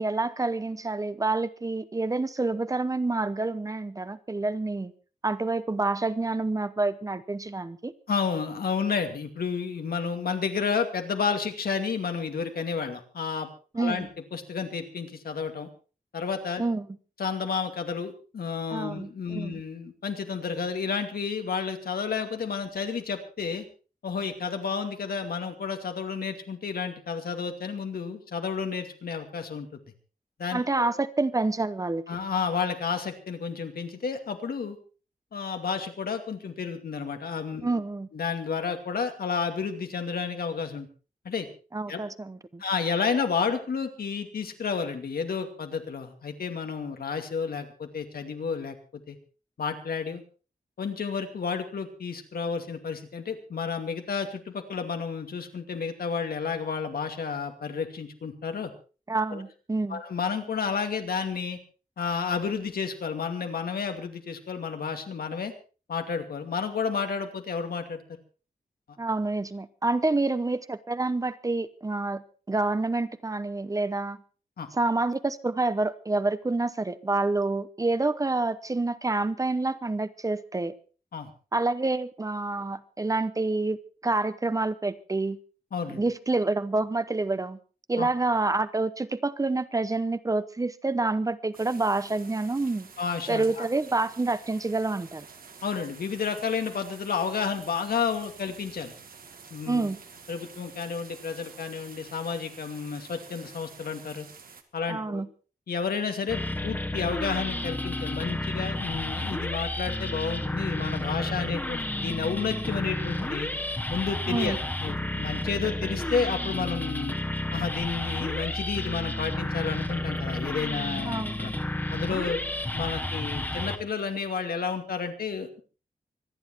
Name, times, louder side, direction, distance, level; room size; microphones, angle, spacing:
voice 1, 0.0-4.9 5.2-7.9 13.7-14.1 16.6-16.9 18.7-19.6 30.5-32.0 37.6-38.1 41.7-42.6 59.1-60.0 69.0-74.2 74.7-80.7 81.5-83.8 84.0-85.4 85.9-87.6 87.9-92.9 93.3-95.2 99.7-100.0 104.9-105.3 114.2-114.6 121.1-121.4, right 2 dB, 25° right, 0.8 m, -28 dB
voice 2, 8.1-13.5 13.8-15.7 16.1-16.6 17.2-23.6 24.0-29.7 30.4-30.9 32.1-34.8 35.3-37.8 38.1-40.9 41.2-41.5 41.9-42.0 42.6-49.2 49.6-50.2 50.8-58.7 59.3-59.4 59.9-61.6 62.0-65.5 65.9-68.0 74.6-74.7 81.1-81.3 85.7-86.0 88.0-88.1 93.0-93.6 95.6-98.9 99.5-99.8 100.3-104.3 104.7-105.2 105.7-113.5 113.9-117.2 117.5-121.5 121.9-122.4 122.7-125.6, left 5 dB, 90° left, 2.5 m, -31 dB
sound 1, 91.5-104.6, right 5 dB, 75° right, 2.1 m, -49 dB
sound 2, 106.3-123.8, left 1 dB, 10° left, 1.4 m, -31 dB
25.0 x 10.5 x 4.5 m
wide cardioid pair, 170°, 15 cm